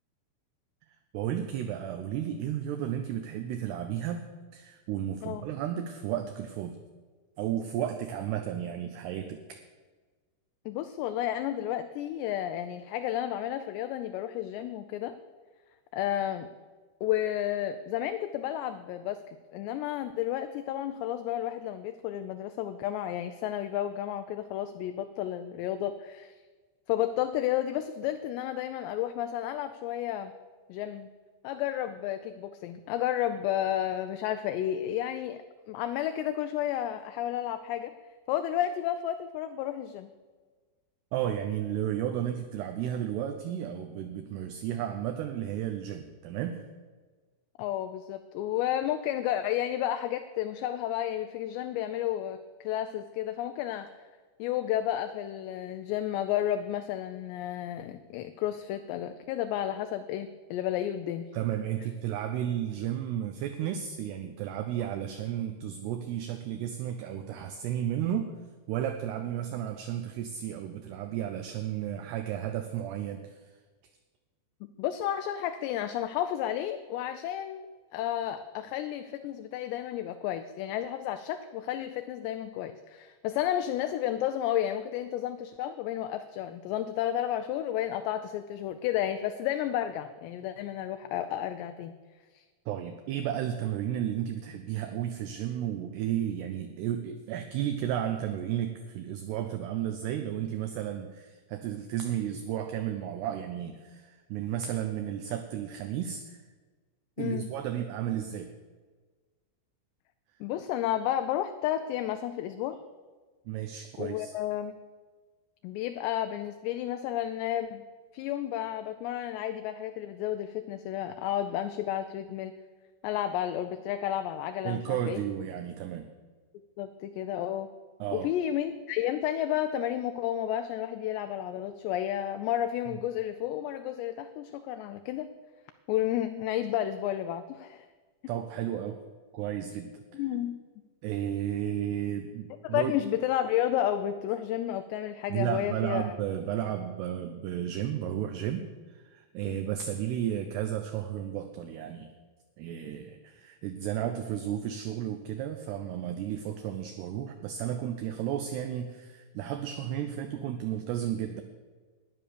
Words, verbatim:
باقول لِك إيه بقى، قولي لي إيه الرياضة اللي أنتِ بتحبي تلعبيها آه. والمفضلة عندِك في وقتِك الفاضي، أو في وقتِك عامةً يعني في حياتِك؟ بُص والله أنا دلوقتي آه، يعني الحاجة اللي أنا باعملها في الرياضة إني باروح الgym وكده. آمم، وزمان كنت بالعب باسكت، إنما دلوقتي طبعًا خلاص بقى الواحد لمّا بيدخل المدرسة والجامعة يعني الثانوي بقى والجامعة وكده خلاص بيبطّل الرياضة، فبطّلت الرياضة دي بس فضلت إن أنا دايمًا أروح مثلًا ألعب شوية gym، أجرّب kick boxing، أجرّب آه، مش عارفة إيه، يعني عمّالة كده كل شوية أحاول ألعب حاجة، فهو دلوقتي بقى في وقت الفراغ باروح الgym. آه، يعني الرياضة اللي أنتِ بتلعبيها دلوقتي أو بت بتمارسيها عامةً اللي هي الgym تمام؟ اه بالظبط، وممكن جا- يعني بقى حاجات مشابهة بقى، يعني في الجيم بيعملوا كلاسز كده، فممكن أ- يوجا بقى في الجيم، اجرب مثلا آه، كروس فيت أج- كده بقى على حسب ايه اللي بلاقيه قدامي. تمام، أنتِ بتلعبي الgym fitness يعني بتلعبي علشان تضبطي شكل جسمِك أو تحسّني منه، والّا بتلعبي مثلًا علشان تخسّي أو بتلعبي علشان حاجة هدف معيّن؟ بص هو عشان حاجتين، عشان احافظ عليه وعشان آه، اخلي الفتنس بتاعي دايما يبقى كويس، يعني عايزه احافظ على الشكل واخلي الفتنس دايما كويس. بس انا مش الناس اللي بينتظموا قوي، يعني ممكن تلاقيني انتظمت شهر وبعدين وقفت شهر، انتظمت ثلاث اربع شهور وبعدين قطعت ست شهور كده يعني، بس دايما برجع، يعني دايما اروح أ- ارجع تاني. طيب ايه بقى التمارين اللي انت بتحبيها قوي في الجيم، وايه يعني إيه احكي لي كده عن تمارينك في الاسبوع بتبقى عامله ازاي لو انت مثلا هتلتزمي اسبوع كامل مع بعض، يعني من مثلا من السبت للخميس، امم الاسبوع ده بيبقى عامل ازاي؟ بص انا ب- بروح ثلاث ايام مثلا في الاسبوع، ماشي كويس. وبيبقى بالنسبه لي مثلا في يوم ب- بتمرن العادي بقى الحاجات اللي بتزود الفتنس، اللي هو اقعد امشي بقى على التريدميل، العب على الاوربتراك، العب على العجله، مش عارفه ايه. الكارديو يعني تمام. بالظبط كده اه. وفي اه يومين ايام تانية بقى تمارين مقاومه بقى عشان الواحد يلعب على العضلات شويه، مره فيهم الجزء اللي فوق ومره الجزء اللي تحت، وشكرا على كده، ونعيد بقى الاسبوع اللي بعده. طب حلو قوي، كويس جدا. مم. إيه انت طيب مش بتلعب رياضه او بتروح جيم او بتعمل حاجه لا هوايه بلعب، فيها؟ بلعب بجيم، بروح جيم. إيه بس اديلي كذا شهر مبطل يعني. إيه اتزنقت في ظروف الشغل وكده، فما ما دي لي فترة مش بروح، بس انا كنت خلاص يعني لحد شهرين فاتوا كنت ملتزم جدا.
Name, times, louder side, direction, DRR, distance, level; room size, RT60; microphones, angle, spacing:
voice 1, 1.1-4.2 4.5-6.8 7.4-9.6 41.1-46.6 61.3-68.3 68.7-73.5 92.7-106.4 107.2-108.5 113.5-114.3 124.6-126.1 128.0-128.3 138.3-139.0 139.3-140.2 141.0-142.9 145.3-152.1 152.6-161.4, right 10 dB, 80° right, 6 dB, 2.5 m, -33 dB
voice 2, 10.7-15.2 15.9-16.5 17.0-26.4 26.9-30.3 30.7-31.1 31.4-35.4 35.7-37.9 38.3-40.1 47.6-53.9 54.4-61.3 74.8-77.7 77.9-92.0 92.3-92.5 107.2-107.5 110.4-112.8 114.0-114.7 115.6-117.8 118.1-122.6 123.0-125.2 126.8-127.7 128.1-135.3 135.9-137.9 140.1-140.6 142.6-146.1 149.4-149.6, left 11 dB, 80° left, 9 dB, 2.6 m, -32 dB
13.0 x 9.7 x 6.8 m, 1.4 s
omnidirectional pair, 5.3 m